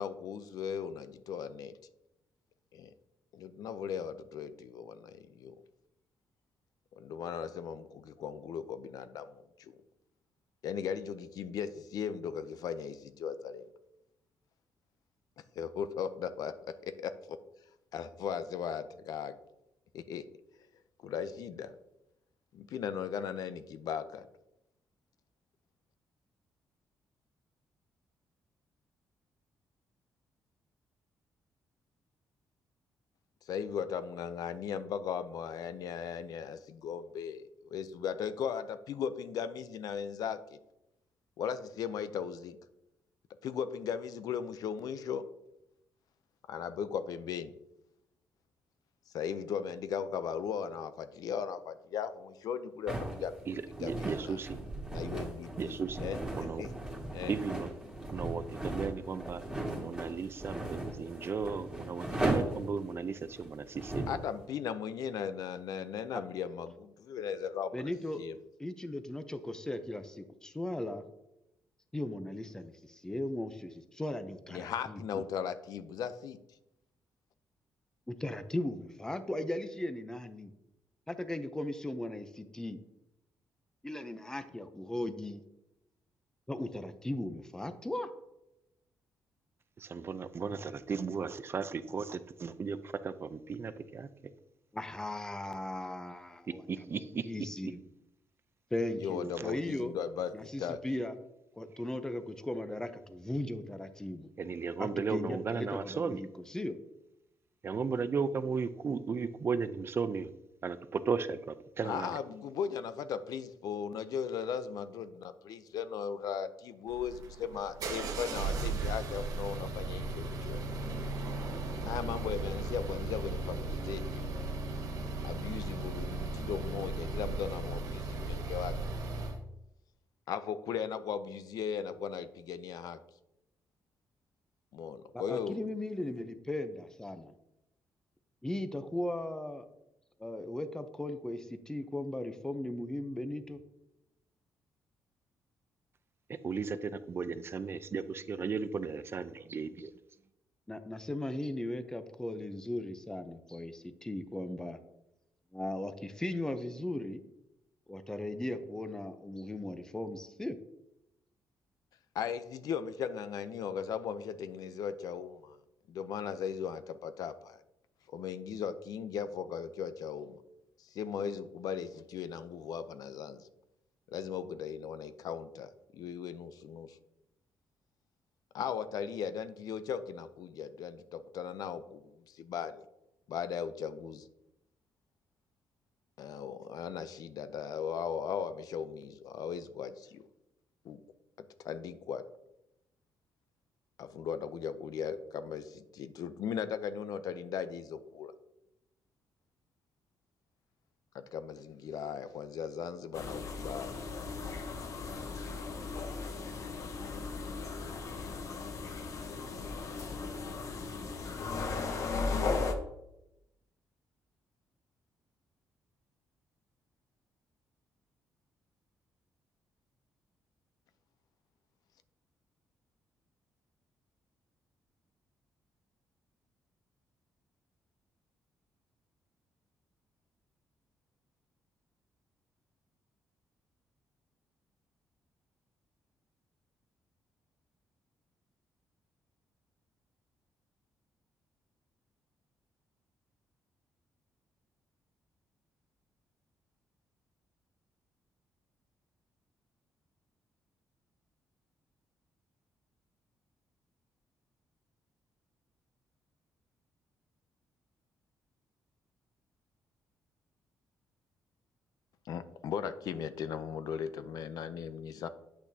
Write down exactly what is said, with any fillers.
kuuzwa wewe unajitoa neti. Eh, ndio tunavolea watoto wetu hivyo bwana hiyo. Ndio maana wanasema mkuki kwa nguruwe kwa binadamu mchungu. Yaani galicho kikimbia C C M ndo kakifanya A C T Wazalendo. Unaona hapo. Alafu asema ataka kuna shida. Mpina anaonekana naye ni kibaka tu. Sasa hivi watamng'ang'ania mpaka wa yani yani asigombe. Wewe atakuwa atapigwa pingamizi na wenzake. Wala C C M haitauzika. Atapigwa pingamizi kule mwisho mwisho anapelekwa pembeni. Sasa hivi tu wameandika kwa barua wanawafuatilia wanawafuatilia mwishoni kule wanakuja Yesusi. Yesusi hivi kuna uhakika gani kwamba Mona Lisa mpenzi njoo una uhakika kwamba huyu Mona Lisa sio mwana C C M? Hata Mpina mwenyewe na na na, na, na Mlia Magutu vile inaweza kawa Benito. Hichi ndio tunachokosea kila siku. Swala sio Mona Lisa ni C C M au sio? Swala ni utaratibu. Ni haki na utaratibu za siti. Utaratibu umefuatwa, haijalishi yeye ni nani. Hata kama ingekuwa mimi sio mwana A C T, ila nina haki ya kuhoji. Na utaratibu umefuatwa. Sasa mbona mbona taratibu hasifuatwi kote, tunakuja kufuata kwa Mpina peke yake? Aha. Easy. Penyo kwa hiyo na sisi pia kwa tunaotaka kuchukua madaraka tuvunje utaratibu. Yaani Liang'ombe leo unaungana na wasomi iko sio? Liang'ombe unajua kama huyu huyu Kuboja ni msomi anatupotosha tu hapo. Ah, Kuboja anafuata principle, unajua lazima tu na principle, yani utaratibu. Wewe usisema fanya watendi haki au unaona unafanya hivyo. Haya mambo yameanzia kuanzia kwenye family abuse mtindo mmoja, kila mtu anamwabuse mke wake. Hapo kule anakuabuzia yeye anakuwa analipigania haki. Umeona? Kwa hiyo lakini mimi ile nimelipenda sana. Hii itakuwa uh, wake up call kwa A C T kwamba reform ni muhimu Benito. Eh, uliza tena Kuboja nisamee sijakusikia, unajua nipo darasani baby. Na nasema hii ni wake up call nzuri sana kwa A C T kwamba uh, wakifinywa vizuri watarejea kuona umuhimu wa reforms, sio? A C T wameshang'ang'aniwa kwa sababu wameshatengenezewa cha umma. Ndio maana sasa hizo wanatapatapa. Wameingizwa kingi hapo wakawekewa cha umma. Sema hawezi kukubali A C T iwe na nguvu hapa na Zanzibar. Lazima ukutaina wana counter iwe iwe nusu nusu. Hao watalia, yani kilio chao kinakuja, yani tutakutana nao msibani baada ya uchaguzi. Uh, ana shida hao hao wameshaumizwa, hawezi kuachiwa huko. Atatandikwa. Afu ndo atakuja kulia kama A C T. Mimi nataka nione watalindaje hizo kula katika mazingira haya kuanzia Zanzibar na Zanzibar. Mbona kimya tena mumodoleta nani mnyisa?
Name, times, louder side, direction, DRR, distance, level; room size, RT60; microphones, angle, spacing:
voice 1, 0.0-1.7 2.7-2.9 3.3-5.6 7.0-9.8 10.6-13.7 15.6-16.5 16.8-17.4 17.9-19.3 19.9-20.2 21.0-21.7 22.5-24.3 33.5-40.6 41.4-42.6 43.4-45.2 46.5-47.5 49.1-53.3 53.8-53.9 54.3-54.4 54.9-56.2 56.6-56.7 57.1-57.3 64.1-67.8 68.2-68.4 74.5-76.4 99.0-100.8 111.8-120.6 121.8-124.3 125.2-128.7 130.3-133.0 134.7-135.6 162.1-165.6 165.9-167.6 168.1-170.4 170.8-173.5 174.1-177.0 178.5-182.8 183.3-184.3 186.2-190.2 190.8-191.0 191.4-192.2 194.0-198.3 201.1-204.0 262.3-265.3, left 7 dB, 75° left, 12 dB, 0.5 m, -37 dB
sound 1, 52.9-64.2, right 1 dB, 10° right, 1.8 m, -38 dB
voice 2, 53.5-54.6 55.6-56.0 56.4-56.6 57.3-57.7 58.1-59.4 59.8-64.1 89.8-94.1 96.7-97.3 99.4-99.5 104.4-106.2 107.6-110.3 110.6-112.1 146.4-149.9, right 5 dB, 40° right, 12 dB, 0.5 m, -35 dB
voice 3, 67.7-68.2 68.6-71.0 71.9-75.2 78.1-80.5 81.1-82.8 83.8-85.4 86.5-88.1 94.7-96.6 97.2-97.8 98.7-99.9 100.3-101.2 101.6-104.3 104.8-106.8 135.1-137.3 138.4-139.7 140.2-143.6 150.7-154.8 155.5-157.2 157.9-160.6, left 1 dB, 10° left, 9 dB, 0.6 m, -37 dB
sound 2, 116.9-129.4, right 2 dB, 65° right, 1.1 m, -36 dB
sound 3, 203.1-212.7, left 4 dB, 55° left, 0.8 m, -37 dB
8.6 x 6.0 x 2.7 m, 0.87 s
cardioid pair, 95°, 6 cm